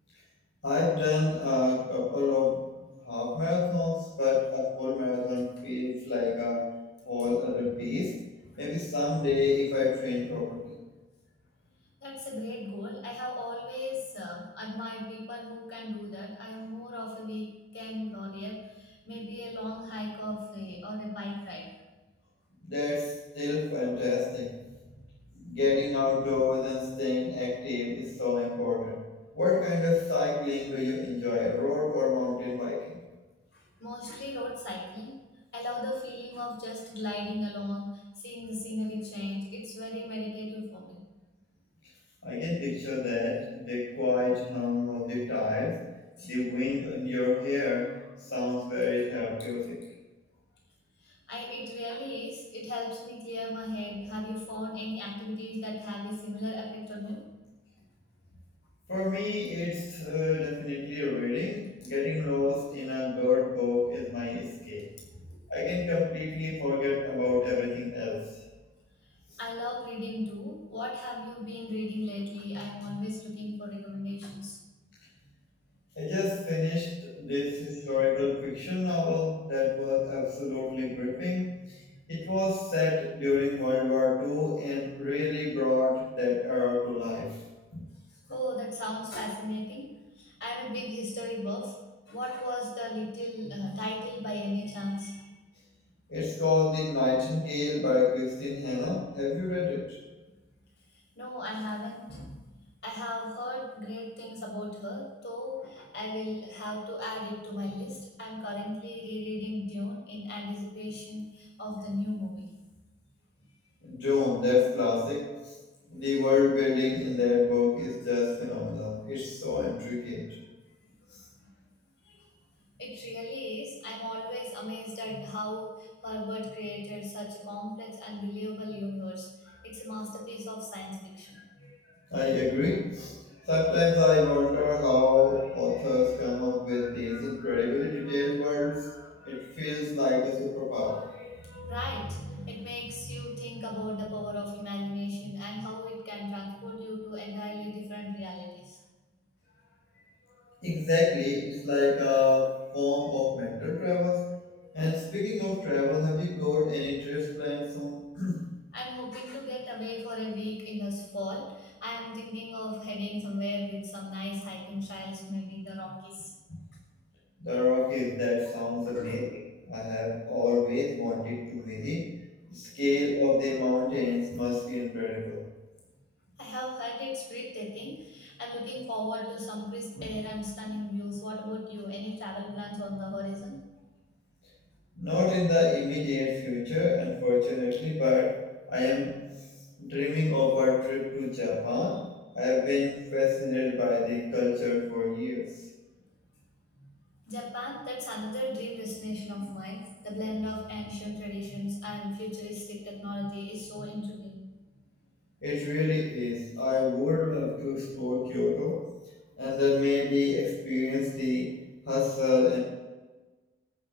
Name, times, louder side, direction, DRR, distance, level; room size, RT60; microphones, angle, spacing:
voice 1, 0.6-2.6 3.0-6.7 7.0-8.1 8.6-10.7 22.6-24.5 25.4-29.0 29.3-33.0 42.2-45.8 46.2-47.9 48.2-49.7 58.9-64.8 65.5-68.2 76.0-81.4 82.1-87.3 87.7-87.8 96.1-99.8 113.8-115.5 115.9-120.2 132.1-133.1 133.4-141.8 150.6-154.2 154.7-158.4 167.4-169.4 169.6-172.0 172.5-175.4 185.0-188.3 188.7-189.1 189.8-192.0 192.3-195.4 205.4-208.8 209.4-211.5 211.9-212.6, left 4 dB, 85° left, -7 dB, 5.0 m, -28 dB
voice 2, 12.0-21.7 25.3-25.5 33.5-35.2 35.5-41.0 46.2-46.3 51.0-57.2 61.8-61.9 65.1-65.2 66.4-66.5 69.4-74.6 77.5-77.6 81.5-81.6 81.9-82.0 88.1-89.9 90.1-91.7 92.1-95.4 100.9-102.4 102.8-112.4 121.1-121.5 122.0-122.3 122.8-131.7 141.4-148.8 158.7-166.3 168.8-169.2 172.9-173.0 176.4-183.6 191.9-192.0 196.8-196.9 197.2-204.4, left 1 dB, 60° left, -2 dB, 6.1 m, -37 dB
13.5 x 8.3 x 8.7 m, 1.2 s
head